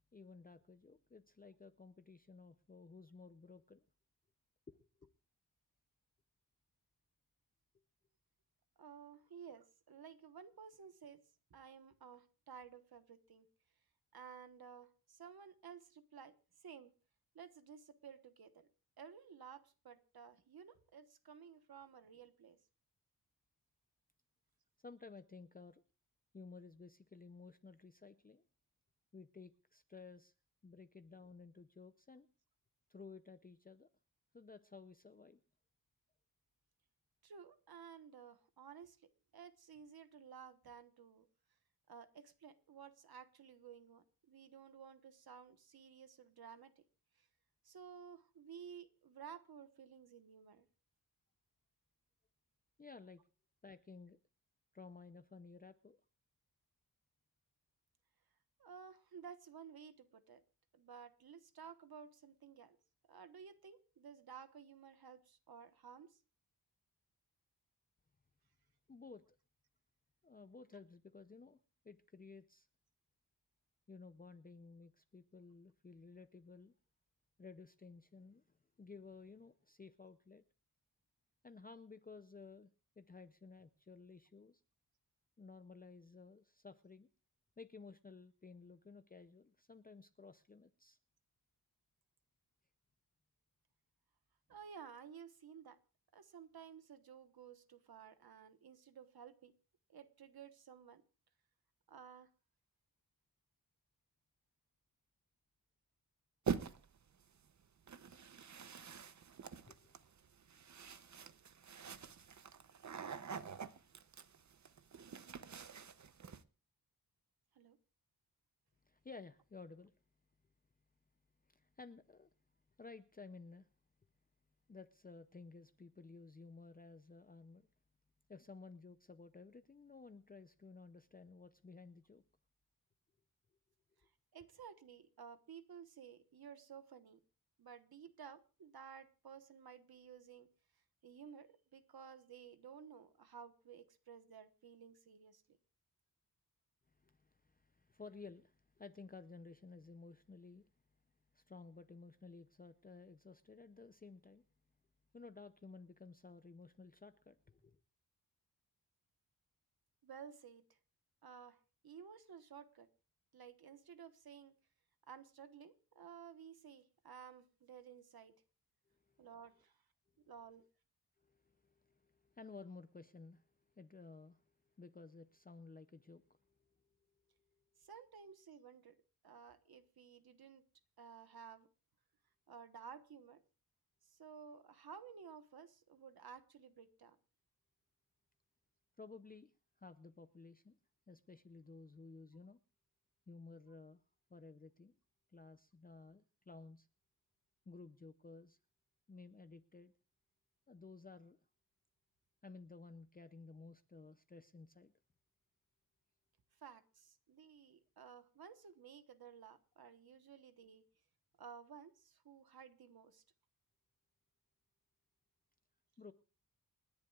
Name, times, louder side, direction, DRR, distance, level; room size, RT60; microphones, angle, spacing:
voice 1, 0.0-3.8 4.7-5.1 24.8-25.8 26.3-28.5 29.1-30.3 30.6-32.3 32.9-33.9 34.3-35.4 52.8-53.2 53.6-54.2 54.7-56.0 68.9-69.2 70.2-71.6 71.8-72.7 73.9-76.7 77.4-80.4 81.4-82.7 83.0-84.6 85.4-87.1 87.6-91.0 109.7-109.9 118.9-119.9 121.5-122.3 122.8-123.7 124.7-127.7 128.3-132.2 146.9-150.7 151.3-154.4 155.1-157.8 168.9-169.3 170.2-170.3 171.2-173.5 173.7-174.5 174.7-176.6 189.0-189.5 189.8-190.8 191.1-192.6 193.3-194.0 194.3-194.9 195.3-196.9 197.7-198.6 199.1-199.9 200.7-201.4 202.4-204.9 216.0-216.1, left 4 dB, 25° left, 10 dB, 0.5 m, -56 dB
voice 2, 8.8-11.2 11.5-13.5 14.1-16.9 17.3-18.7 19.0-22.6 37.2-39.1 39.3-41.3 41.9-46.8 47.2-47.3 47.6-50.7 58.6-60.4 60.7-62.8 63.1-66.2 94.5-95.8 96.1-99.5 99.9-101.0 101.9-102.3 117.5-117.8 134.0-137.2 137.6-140.5 141.0-145.6 160.0-160.8 161.2-162.9 163.3-164.5 165.1-168.3 169.2-169.8 170.3-170.6 177.8-178.9 179.2-180.6 181.0-181.7 182.5-183.4 184.0-187.2 206.6-210.8 211.4-213.2, right 7 dB, 80° right, 11 dB, 1.2 m, -55 dB
sound 1, 106.5-107.0 107.9-116.4, right 6 dB, 50° right, 0.7 m, -46 dB
29.0 x 10.5 x 2.4 m, 0.35 s
wide cardioid pair, 155°, 37 cm